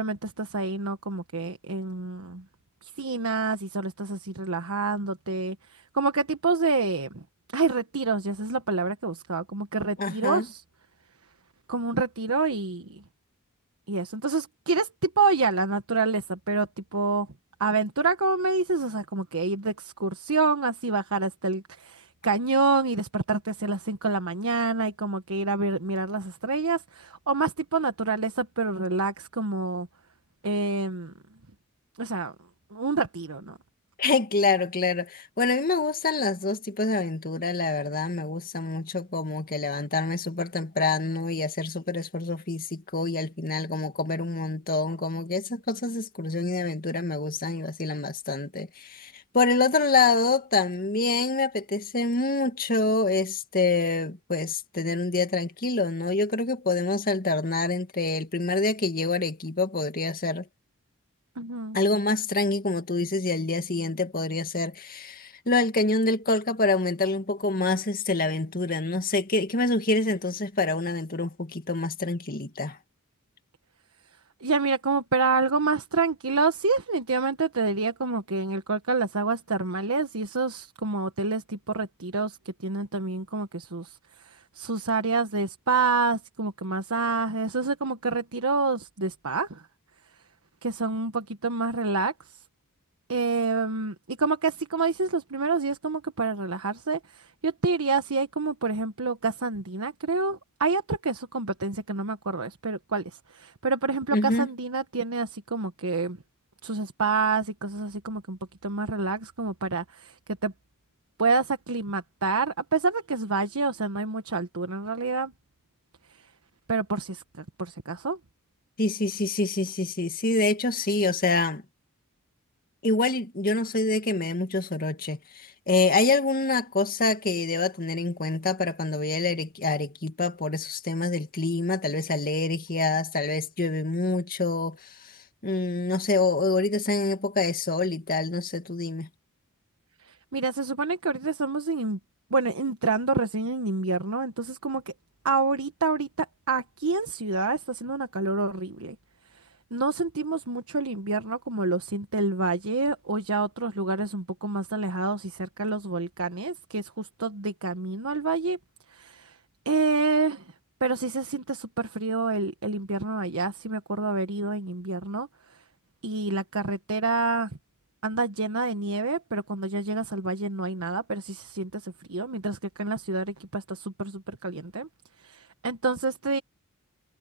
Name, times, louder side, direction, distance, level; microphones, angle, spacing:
voice 1, 0.0-2.4 2.8-7.2 7.5-10.6 11.7-13.0 13.9-17.3 17.6-29.9 30.4-31.1 32.0-32.3 32.7-33.6 61.4-61.8 74.4-84.0 84.2-89.6 90.6-92.1 93.1-106.2 106.6-110.2 110.4-110.5 111.2-115.3 116.7-118.2 140.0-142.0 142.3-144.8 145.2-149.0 149.7-158.6 158.9-159.4 159.6-160.5 160.8-165.3 166.0-167.5 168.0-174.9 175.2-176.4, right 4 dB, 75° right, 1.3 m, -27 dB
voice 2, 10.0-10.5 34.0-60.4 61.7-72.8 104.1-104.5 118.8-121.6 122.8-134.9 135.4-139.1, left 3 dB, 40° left, 2.1 m, -26 dB
head